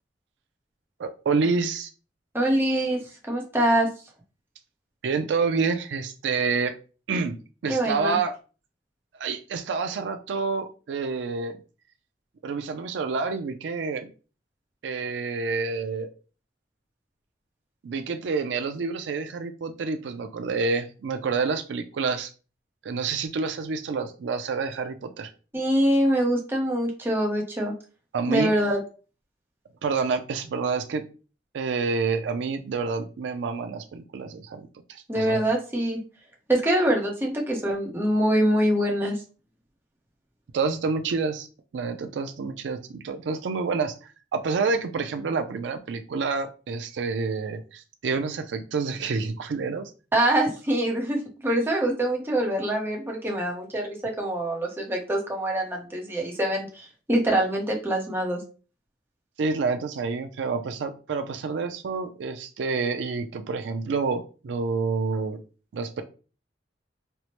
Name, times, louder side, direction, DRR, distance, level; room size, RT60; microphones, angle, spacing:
voice 1, 1.0-1.9 5.0-6.8 7.1-7.4 7.6-8.4 9.1-11.5 12.4-14.1 14.8-16.1 17.8-22.3 22.8-25.3 28.1-28.5 29.8-31.0 31.5-35.4 40.5-41.5 41.7-43.9 44.3-49.9 59.4-65.4 65.7-66.0, right 4 dB, 80° right, 7 dB, 0.4 m, -28 dB
voice 2, 2.3-3.0 3.2-3.9 7.7-8.2 25.5-27.7 28.3-28.8 35.1-36.0 36.5-39.2 50.1-58.4, right 1 dB, 15° right, -1 dB, 0.8 m, -24 dB
4.4 x 2.1 x 2.9 m, 0.36 s
head